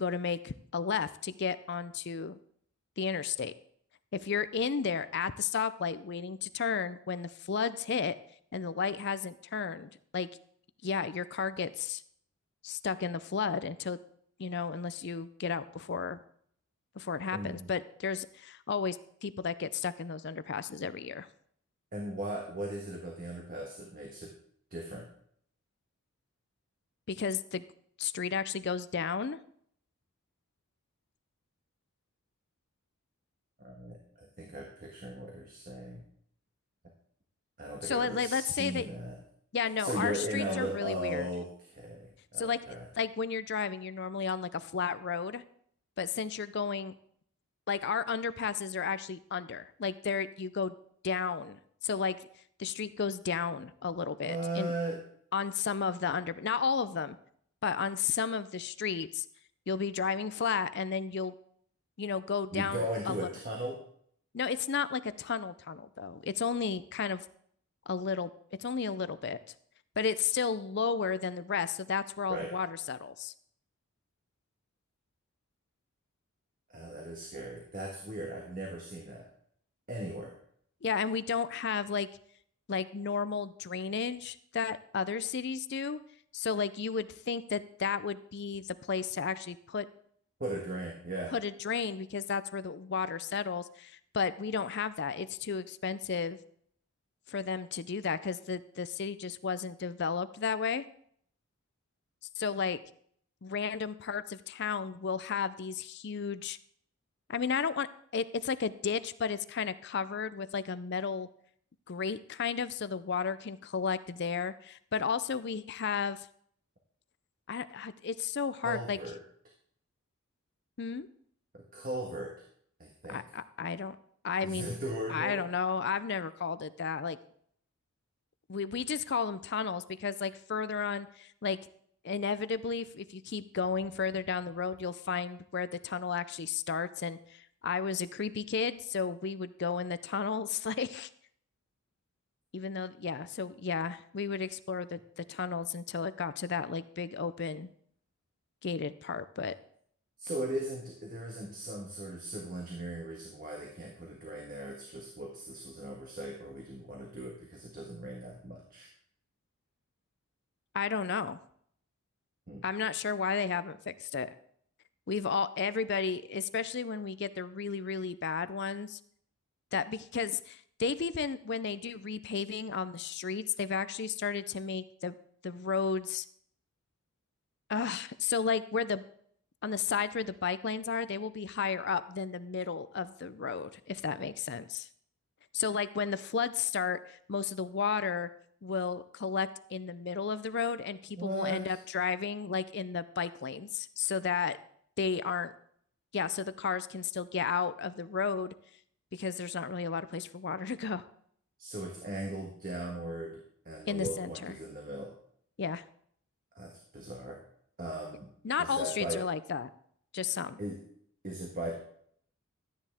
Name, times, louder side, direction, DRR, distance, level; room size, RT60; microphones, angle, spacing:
voice 1, 0.0-2.4 3.0-3.5 4.1-8.2 8.5-10.3 10.8-12.0 12.6-14.0 14.4-16.2 17.0-21.3 27.1-27.6 28.0-29.4 37.8-38.9 39.5-41.3 42.4-42.6 43.0-45.4 46.0-46.9 47.7-50.7 51.0-52.2 52.6-54.7 55.3-57.2 57.6-59.2 59.7-61.3 62.0-63.3 64.3-67.2 67.9-68.3 68.6-69.4 70.0-73.3 80.8-82.1 82.7-86.0 86.3-89.9 91.3-96.4 97.3-100.9 102.4-102.8 103.4-106.6 107.3-107.9 108.1-111.3 111.9-116.3 117.5-119.0 120.8-121.1 123.1-124.0 124.2-124.7 125.1-127.2 128.5-131.6 132.0-141.1 142.5-147.7 148.6-149.5 160.7-161.4 162.6-164.3 165.1-169.0 169.7-175.1 175.4-176.2 177.7-179.0 179.6-184.9 185.5-188.3 188.6-194.6 195.0-195.5 196.1-198.5 199.1-201.0 203.9-204.6 205.6-205.8 208.4-209.7 210.1-210.6, left 6 dB, 50° left, 15 dB, 0.5 m, -33 dB
voice 2, 17.3-17.7 21.9-24.3 24.7-25.1 33.6-36.0 37.6-39.2 39.8-42.9 54.2-55.0 62.5-63.8 72.3-72.5 76.7-79.2 79.9-80.3 90.4-91.3 118.6-119.2 121.5-122.3 122.8-123.2 124.4-125.4 150.2-158.9 162.5-162.6 191.2-191.8 201.6-205.1 206.5-207.4 207.8-208.3 208.6-209.2 210.6-210.8 211.2-211.7, right 1 dB, 40° right, 0 dB, 1.5 m, -38 dB
13.0 x 9.9 x 3.5 m, 0.63 s
head